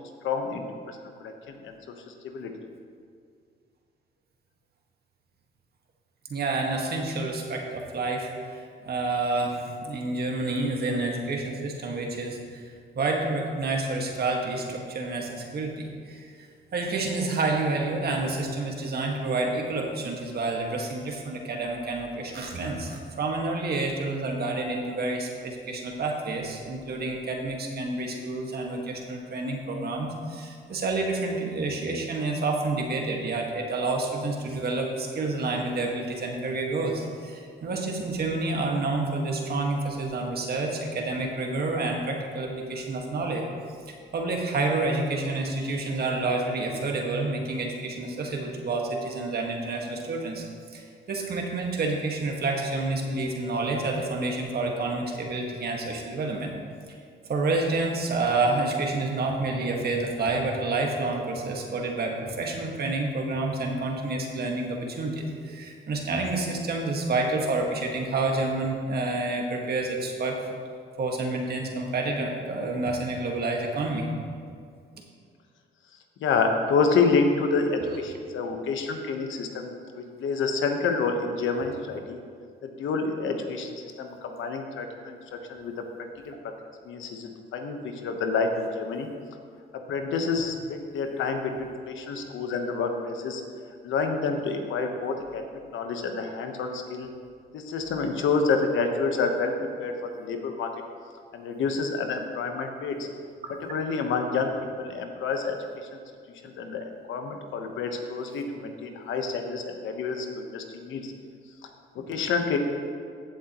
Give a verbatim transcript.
strong interpersonal connection and social stability. Yeah, an essential aspect of life uh, in Germany is an education system which is widely recognized for its quality, structure, and accessibility. Education is highly valued, and the system is designed to provide equal opportunities while addressing different academic and vocational strengths. From an early age, students are guided into various educational pathways, including academic, secondary schools, and vocational training programs. This early differentiation is often debated, yet it allows students to develop skills aligned with their abilities and career goals. Universities in Germany are known for their strong emphasis on research, academic rigor, and practical application of knowledge. Public higher education institutions are largely affordable, making education accessible to both citizens and international students. This commitment to education reflects Germany's belief in knowledge as a foundation for economic stability and social development. For residents, uh, education is not merely a phase of life but a lifelong process supported by professional training programs and continuous learning opportunities. Understanding the system is vital for appreciating how Germany uh, prepares its workforce and maintains competitiveness in a globalized economy. Yeah, closely linked to the education is a vocational training system which plays a central role in German society. The dual education system combining theoretical instruction with the practical work experience is a defining feature of the life in Germany. Apprentices split their time between vocational schools and the workplaces, allowing them to acquire both academic knowledge and the hands-on skill. This system ensures that the graduates are well prepared for the labor market and reduces unemployment rates. Particularly among young people, employers, education institutions, and the government collaborates closely to maintain high standards and relevance to industry needs. Vocational training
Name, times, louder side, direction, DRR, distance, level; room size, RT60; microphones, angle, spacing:
voice 1, 0.2-1.7 2.1-2.5 76.2-82.2 82.6-85.7 86.2-86.3 86.8-89.1 89.9-93.4 93.8-95.4 95.7-97.1 97.5-100.7 101.3-103.1 103.7-106.0 106.4-111.1 111.9-112.6, left 4 dB, 75° left, 4 dB, 1.1 m, -28 dB
voice 2, 6.3-12.6 12.9-16.3 16.7-43.4 44.1-50.4 50.7-56.5 57.3-70.5 71.0-74.1, right 2 dB, 50° right, 1 dB, 1.7 m, -29 dB
15.0 x 7.8 x 3.0 m, 2.1 s
cardioid pair, 90°, 20 cm